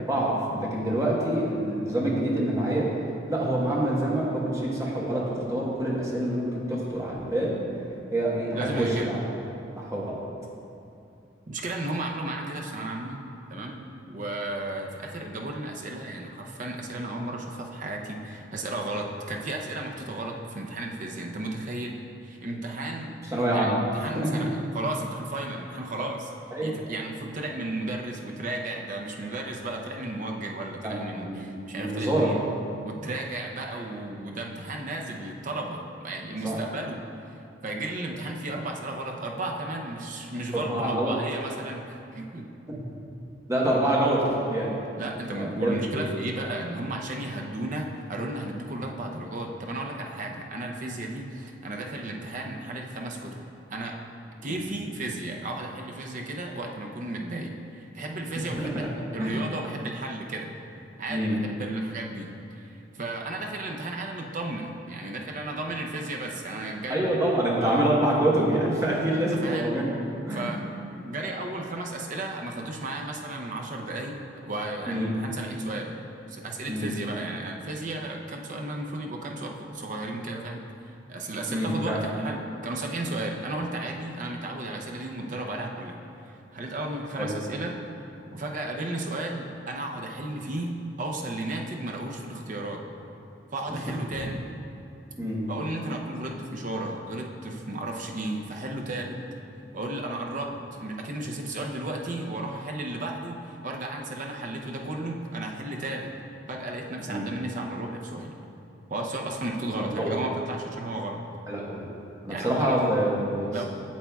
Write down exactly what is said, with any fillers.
بعض. لكن دلوقتي النظام الجديد اللي معايا لا، هو معاه ملزمه هو بتشيك صح وغلط وتختار كل الاسئله اللي ممكن تخطر على البال، هي ايه لازم يجيبها صح وغلط. المشكله ان هم عملوا معانا كده في ثانويه عامه، تمام، وفي الاخر جابوا لنا اسئله يعني حرفيا اسئله انا اول مره اشوفها في حياتي، اسئله غلط. كان في اسئله محطوطه غلط في امتحان الفيزياء. انت متخيل امتحان ثانويه عامه، امتحان سنه خلاص، امتحان فاينل، امتحان خلاص، يعني المفروض طلع من مدرس وتراجع، ده مش مدرس بقى، طلع من موجه ولا طلع من مش عارف طلع من وتراجع بقى، وده امتحان نازل للطلبه يعني مستقبله. فجي لي الامتحان فيه اربع اسئله غلط، اربعه كمان مش مش غلط مطبقيه مثلا، لا ده اربعه غلط يعني. لا انت المشكله في ايه بقى؟ ان هم عشان يهدونا قالوا لنا هنديكوا الاربع درجات. طب انا اقول لك على حاجه، انا الفيزياء دي انا داخل الامتحان حالل خمس كتب، انا كيفي فيزياء، اقعد احل فيزياء كده وقت ما اكون متضايق، بحب الفيزياء وبحب الرياضه وبحب الحل كده عادي، بحب الحاجات دي. فانا داخل الامتحان عادي مطمن، يعني داخل انا ضامن الفيزياء بس انا جاي. ايوه طبعا انت عامل اربع كتب يعني، فاكيد لازم فجالي اول خمس اسئله ما خدوش معايا مثلا عشر دقايق، ويعني سبعين سؤال اسئله فيزياء بقى، يعني الفيزياء كام سؤال المفروض يبقوا كام سؤال صغيرين كده، فاهم؟ الاسئله تاخد وقت، كانوا سبعين سؤال. انا قلت عادي، انا متعود على الاسئله دي ومتدرب عليها كلها. حليت اول خمس اسئله وفجاه قابلني سؤال انا اقعد احل فيه اوصل لناتج ما لقوش في الاختيارات، فاقعد احله تاني، بقول ممكن اكون غلطت في اشاره، غلطت في معرفش ايه، فاحله تالت، بقول انا قربت، اكيد مش هسيب السؤال دلوقتي واروح احل اللي بعده وارجع انسى اللي انا حليته ده كله، انا هحل تالت. فجاه لقيت نفسي عدى مني ساعه الا ربع في سؤال، هو السؤال اصلا مكتوب غلط، الإجابة ما بتطلعش عشان هو غلط. لا بصراحه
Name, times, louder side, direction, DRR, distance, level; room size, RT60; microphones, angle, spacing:
voice 1, 0.1-3.0 3.3-7.6 8.1-9.2 9.8-10.2 23.3-23.8 24.1-24.4 26.5-26.7 30.8-32.3 36.4-36.6 40.5-41.1 42.7-42.8 43.5-44.8 45.4-46.1 54.5-54.6 58.4-58.7 59.2-59.4 61.1-61.4 66.9-69.9 70.2-70.5 74.9-75.1 76.7-76.9 81.5-82.0 87.2-87.3 95.2-95.4 107.0-107.3 109.8-110.1 111.5-111.8 112.2-113.7, right 1 dB, 20° right, -4 dB, 1.1 m, -26 dB
voice 2, 8.5-9.1 11.5-13.2 13.5-22.0 22.2-26.3 26.6-32.4 32.8-37.0 37.6-42.5 45.0-53.4 53.7-54.0 54.4-60.5 61.0-62.3 62.6-67.1 67.6-67.9 69.4-69.7 70.3-70.6 71.0-74.2 74.4-76.0 76.3-80.7 81.1-86.0 86.5-87.8 88.3-92.8 93.5-94.5 95.5-99.2 99.7-100.5 100.8-106.1 106.5-108.3 108.9-111.2 112.3-112.9 113.5-113.7, right 2 dB, 45° right, 1 dB, 0.6 m, -34 dB
8.4 x 7.3 x 2.3 m, 2.6 s
head